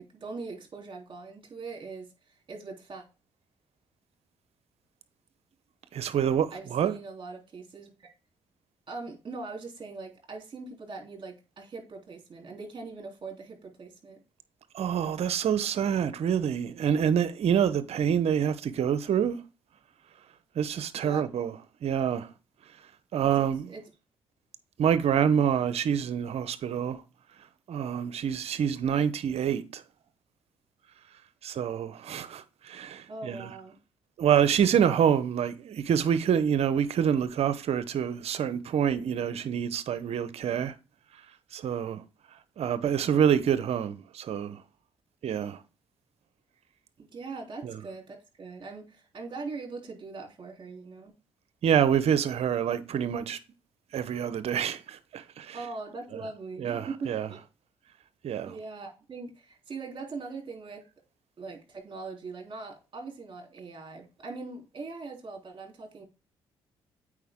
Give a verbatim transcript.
The only exposure I've gotten to it is is with fat. It's with a what? I've What? seen a lot of cases where, um, no, I was just saying, like, I've seen people that need like a hip replacement and they can't even afford the hip replacement. Oh, that's so sad, really. And and the, you know the pain they have to go through? It's just Yeah, terrible. Yeah. it's it's Um, it's my grandma, she's in the hospital. Um, she's she's ninety-eight. So, oh yeah. wow. Well, she's in a home, like, because we couldn't, you know, we couldn't look after her to a certain point, you know, she needs like real care. So, uh, but it's a really good home. So, yeah, Yeah, that's yeah. good. That's good. I'm I'm glad you're able to do that for her, you know. Yeah, we visit her like pretty much every other day. Oh, that's Uh, lovely. yeah, yeah, yeah. Yeah, I think, see, like that's another thing with like technology, like not obviously not A I. I I mean A I as well, but I'm talking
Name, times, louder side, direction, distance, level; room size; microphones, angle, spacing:
voice 1, 0.0-3.0 6.5-8.1 8.9-14.2 20.9-21.3 23.2-23.8 33.1-33.8 47.0-51.1 55.5-57.4 58.4-60.8 61.4-66.0, right 4 dB, 45° right, 3.2 m, -41 dB
voice 2, 5.9-7.0 14.7-19.4 20.6-21.5 21.8-22.3 23.1-23.7 24.8-27.0 27.7-29.8 31.4-33.5 34.2-40.7 41.5-42.0 42.6-44.6 45.2-45.6 47.6-47.8 51.6-53.4 53.9-55.6 56.6-57.3 58.2-58.5, right 8 dB, 65° right, 0.9 m, -27 dB
8.4 x 5.0 x 3.6 m
supercardioid pair, 55°, 11 cm